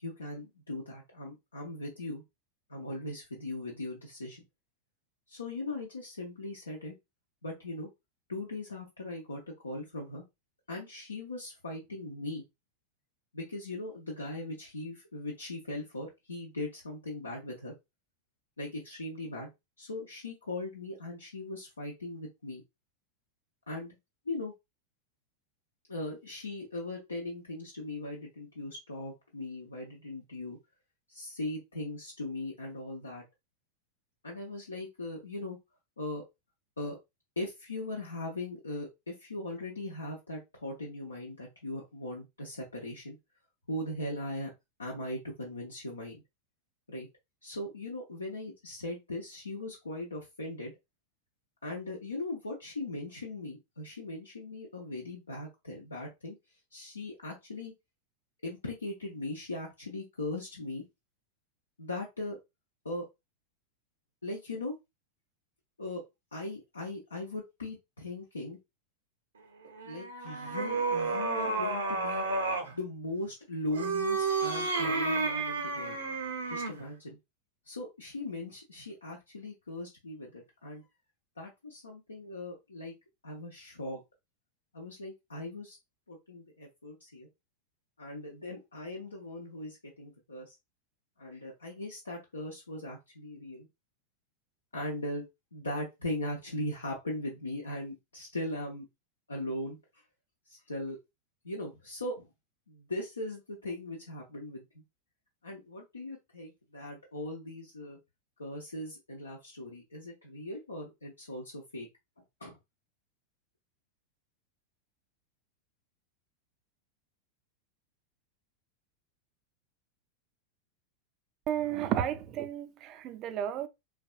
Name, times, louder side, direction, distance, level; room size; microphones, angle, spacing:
voice 1, 0.0-2.2 2.7-4.4 5.3-6.9 7.4-7.9 8.3-10.2 10.7-12.4 13.3-17.7 18.6-19.5 19.8-22.6 23.7-23.9 24.3-24.5 25.9-30.6 31.1-33.2 34.2-35.6 36.0-36.2 36.8-37.0 37.4-43.2 43.7-44.5 44.8-46.2 46.9-47.1 47.4-50.8 51.6-56.4 56.7-57.7 58.4-60.8 61.8-62.4 62.8-63.0 64.2-64.7 65.8-66.0 66.3-68.6 69.8-72.3 72.7-76.0 76.5-77.2 77.7-80.8 81.4-82.9 83.2-84.0 84.7-85.8 86.1-87.3 88.0-90.5 91.2-93.7 94.7-95.2 95.5-98.9 99.3-100.0 100.5-101.0 101.4-102.3 102.7-104.8 105.4-108.0 108.4-111.9 112.4-112.6, left 2 dB, 75° left, 0.7 m, -39 dB
sound 1, 69.7-72.7 73.7-76.8, right 3 dB, 70° right, 0.7 m, -31 dB
voice 2, 121.5-123.7, right 10 dB, 35° right, 0.4 m, -32 dB
3.3 x 2.3 x 2.3 m
figure-of-eight pair, 90°, 0 cm